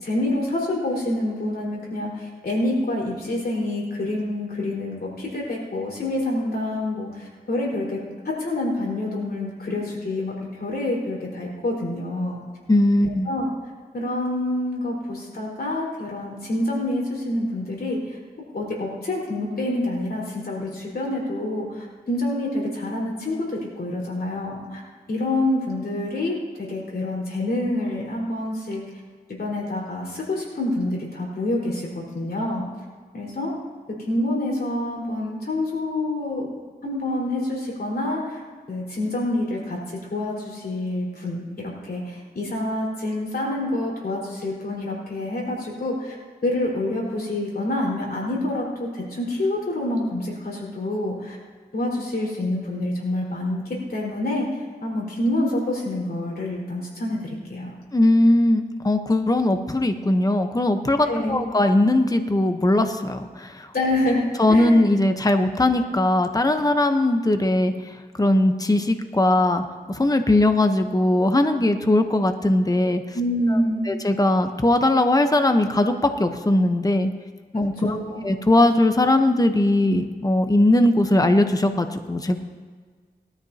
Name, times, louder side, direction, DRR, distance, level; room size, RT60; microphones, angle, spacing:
voice 1, 0.0-8.0 8.2-12.4 13.0-13.5 13.9-18.2 18.5-24.8 25.1-28.8 29.4-32.7 33.1-33.5 34.0-36.5 36.8-38.4 38.7-46.1 46.4-51.4 51.7-57.7 61.0-61.4 63.7-64.2 64.5-64.8 73.1-73.9 77.8-78.3, left 1 dB, 70° left, -3 dB, 4.6 m, -27 dB
voice 2, 12.7-13.3 57.9-63.7 64.4-67.7 68.2-73.0 73.5-73.6 73.9-77.1 77.5-78.0 78.2-82.4, left 1 dB, 20° left, 7 dB, 1.0 m, -20 dB
19.5 x 13.0 x 2.9 m, 1.5 s
wide cardioid pair, 60°, 17 cm